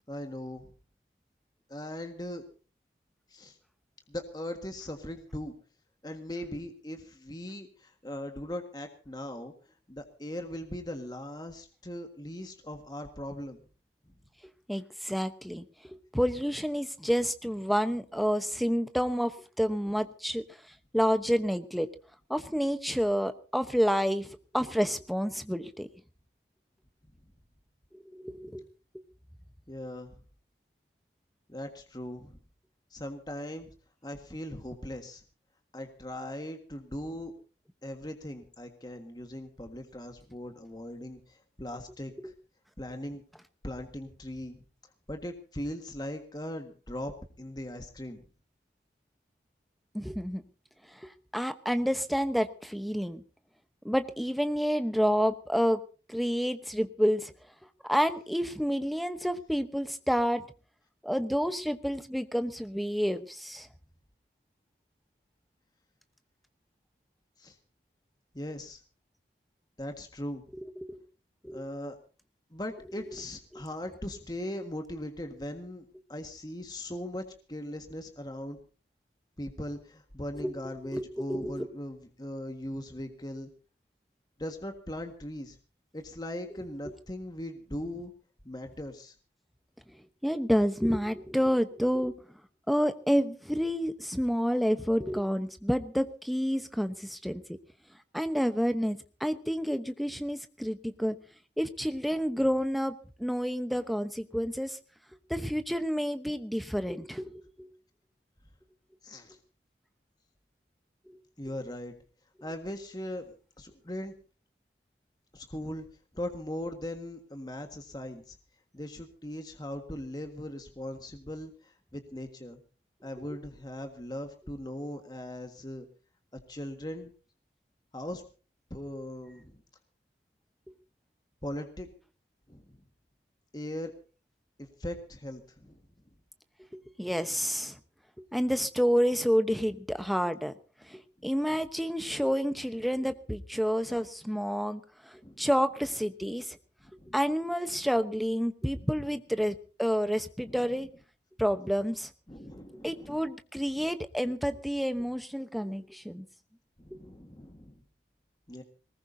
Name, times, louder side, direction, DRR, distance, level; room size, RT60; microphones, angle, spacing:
voice 1, 0.1-0.7 1.7-2.4 3.3-3.6 4.1-5.5 6.0-9.5 9.9-13.6 29.7-30.1 31.5-32.4 32.9-33.7 34.0-35.2 35.7-37.3 37.8-42.3 42.8-43.2 43.6-44.6 45.1-48.2 67.4-67.5 68.3-68.8 69.8-70.4 71.5-71.9 72.5-77.2 77.5-78.6 79.4-83.5 84.4-85.6 85.9-88.1 88.4-89.1 109.0-109.4 111.4-111.9 112.4-114.1 115.3-115.8 116.1-118.3 118.7-122.6 123.0-125.9 126.5-127.1 127.9-128.2 128.7-129.6 131.4-131.9 132.5-132.6 133.5-133.9 134.6-135.8 143.9-144.0 145.2-145.4 147.0-147.1 148.8-148.9 150.4-150.6 152.3-153.2 153.8-153.9 156.8-157.8 158.5-158.6, left 1 dB, 25° left, 5 dB, 1.6 m, -39 dB
voice 2, 14.7-15.6 16.1-20.4 20.9-21.9 22.3-25.9 28.1-28.6 49.9-50.4 50.9-53.2 53.8-55.8 56.1-57.3 57.9-60.4 61.0-63.7 70.8-71.0 71.4-71.6 73.5-73.6 80.4-80.5 80.9-81.0 81.3-81.6 90.2-92.1 92.7-97.4 98.1-101.2 101.6-104.8 105.3-107.7 111.1-111.2 136.7-137.8 138.3-140.5 140.9-146.6 147.1-150.9 151.4-152.1 152.8-156.3, equal, ahead, 10 dB, 0.9 m, -29 dB
21.5 x 20.0 x 2.8 m, 0.36 s
head